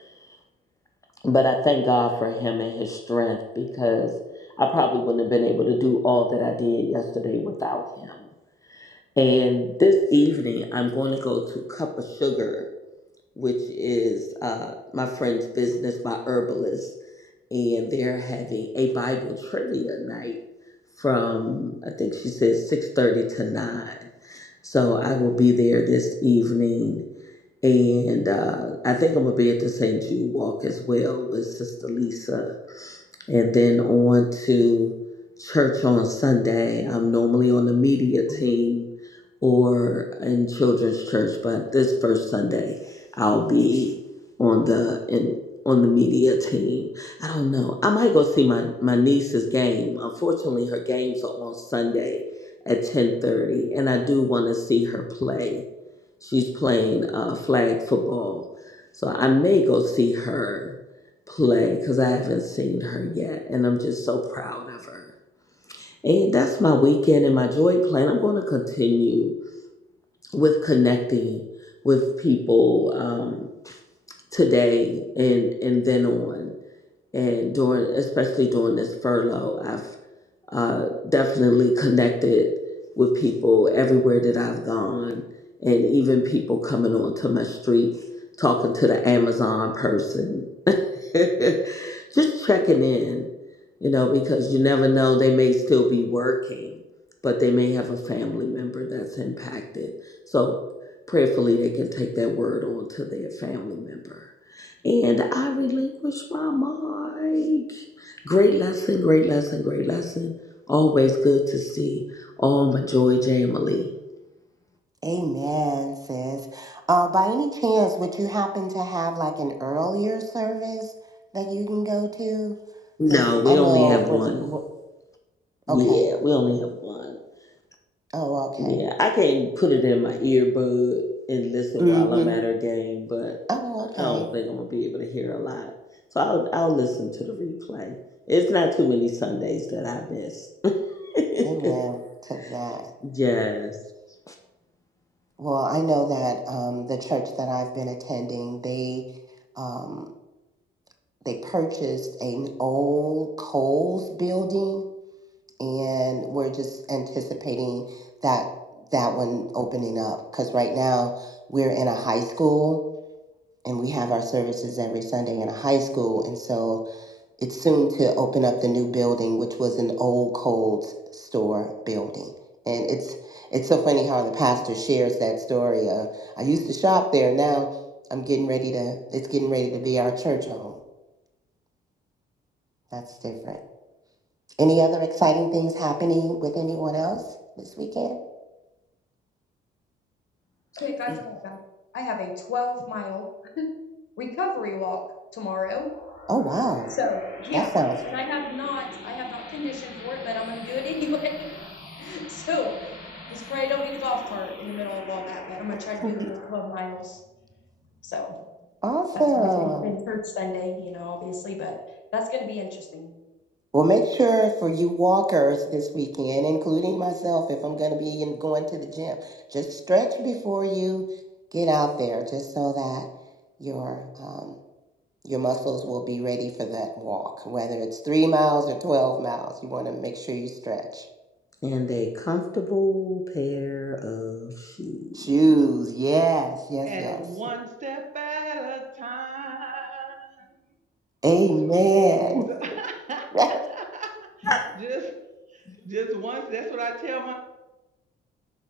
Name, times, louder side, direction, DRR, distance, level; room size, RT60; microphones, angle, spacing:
voice 1, 1.2-4.1 4.6-8.3 8.7-12.6 13.4-16.9 17.5-20.4 21.0-23.9 24.2-27.0 27.6-33.0 33.3-34.9 35.4-44.0 44.4-45.4 45.7-52.2 52.7-55.6 56.2-60.7 61.3-65.0 65.7-69.3 70.3-71.4 71.8-73.8 74.3-76.5 77.1-80.0 80.5-82.5 83.0-85.2 85.6-87.9 88.4-93.3 93.8-96.8 97.2-100.5 101.1-110.3 110.7-113.9 123.0-124.5 125.7-127.2 128.6-133.4 134.0-135.7 136.1-138.0 138.3-140.7 141.0-141.8 142.3-142.5 143.0-143.8 144.3-144.4 191.1-191.2 231.6-235.1 244.5-244.6, left 2 dB, 15° left, 3 dB, 0.7 m, -22 dB
voice 2, 115.0-120.9 121.3-122.5 123.1-124.6 125.7-126.0 128.1-128.8 131.8-132.4 133.5-134.3 141.4-142.9 145.4-149.0 149.6-150.1 151.2-154.9 155.6-158.4 158.9-162.8 163.6-167.1 167.4-172.3 172.7-177.7 178.1-180.8 182.9-183.6 184.6-187.2 187.6-188.2 196.3-196.9 197.5-198.0 206.0-206.3 208.8-209.9 213.7-221.1 221.5-223.1 223.6-224.5 225.2-231.1 235.1-237.2 241.2-242.5 243.3-243.5, right 2 dB, 20° right, 6 dB, 0.7 m, -24 dB
voice 3, 190.8-191.6 191.9-193.3 193.6-193.7 194.2-195.0 195.3-195.9 196.9-197.7 198.0-201.4 202.0-202.7 203.3-207.2 208.0-208.3 209.1-211.8 212.1-213.1, left 4 dB, 65° left, 4 dB, 1.4 m, -30 dB
sound 1, 195.5-208.7, left 2 dB, 45° left, 2.6 m, -43 dB
voice 4, 236.8-240.5 241.6-241.8 242.1-243.2 243.7-244.1 244.4-244.5 244.8-245.1 245.5-247.3, right 3 dB, 40° right, 4 dB, 1.2 m, -33 dB
6.5 x 4.1 x 5.2 m, 1.0 s
cardioid pair, 90°, 20 cm